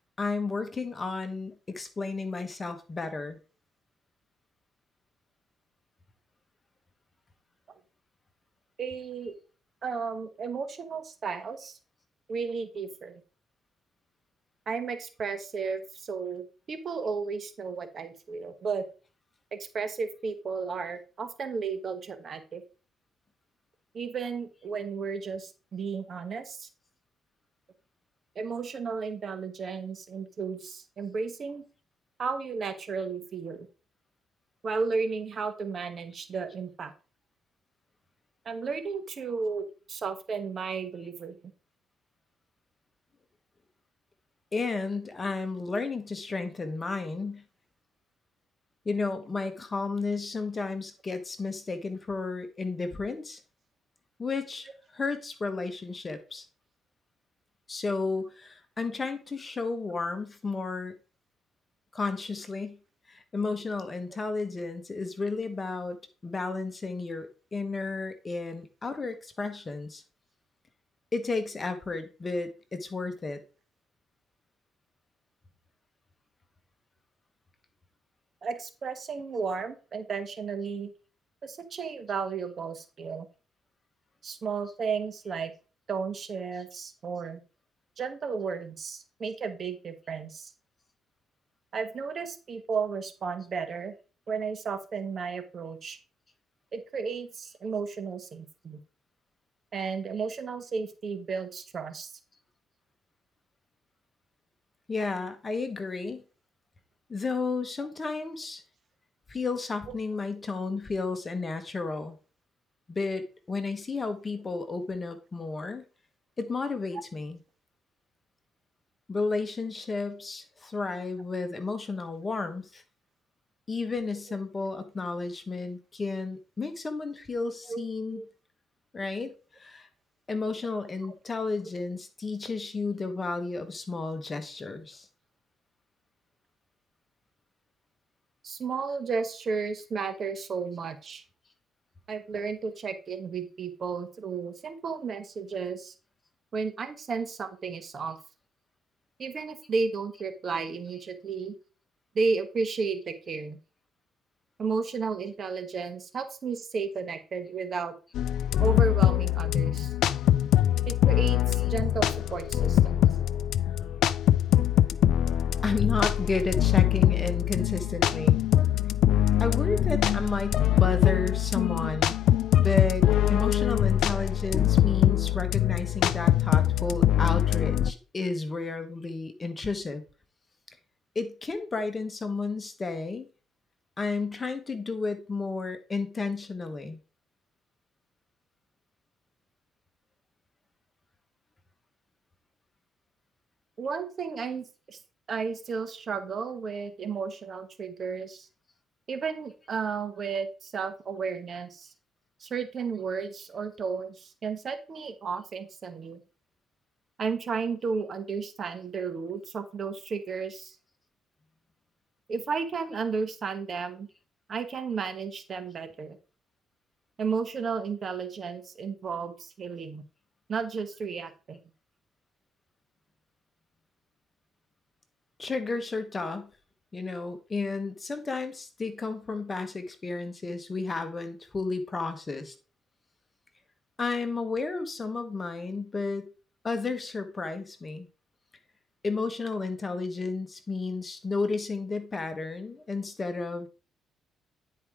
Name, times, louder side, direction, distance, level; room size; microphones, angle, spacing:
voice 1, 0.2-3.4 44.5-47.4 48.8-53.4 54.2-54.7 54.9-56.4 57.7-60.9 61.9-62.8 63.1-66.0 66.2-70.0 71.1-73.4 104.9-106.2 107.1-108.6 109.3-112.2 112.9-115.8 116.4-117.4 119.1-122.8 123.7-128.2 128.9-129.9 130.3-135.1 165.6-168.4 169.4-172.2 172.6-180.0 181.1-183.3 184.0-187.0 225.4-226.5 226.9-232.5 234.0-236.3 236.6-238.1 239.0-243.7, left 3 dB, 30° left, 1.2 m, -32 dB
voice 2, 8.8-9.3 9.8-11.8 12.3-13.2 14.7-18.9 19.5-22.6 23.9-26.7 28.3-31.6 32.2-33.7 34.6-36.9 38.4-41.4 78.4-80.9 81.4-83.3 84.2-85.5 85.9-87.4 88.0-90.5 91.7-93.9 94.3-96.0 96.7-98.8 99.7-102.1 127.7-127.8 128.1-128.3 138.4-141.2 142.1-145.9 146.5-148.2 149.2-151.5 152.1-153.6 154.6-157.9 158.6-159.9 160.9-163.1 193.8-195.0 195.3-198.5 199.1-201.9 202.4-206.2 207.2-210.8 212.3-214.1 214.5-216.2 217.2-220.0 220.5-221.6, right 5 dB, 50° right, 1.1 m, -33 dB
sound 1, 158.2-177.9, left 12 dB, 80° left, 0.3 m, -23 dB
9.7 x 4.7 x 3.6 m
cardioid pair, 90°, 0 cm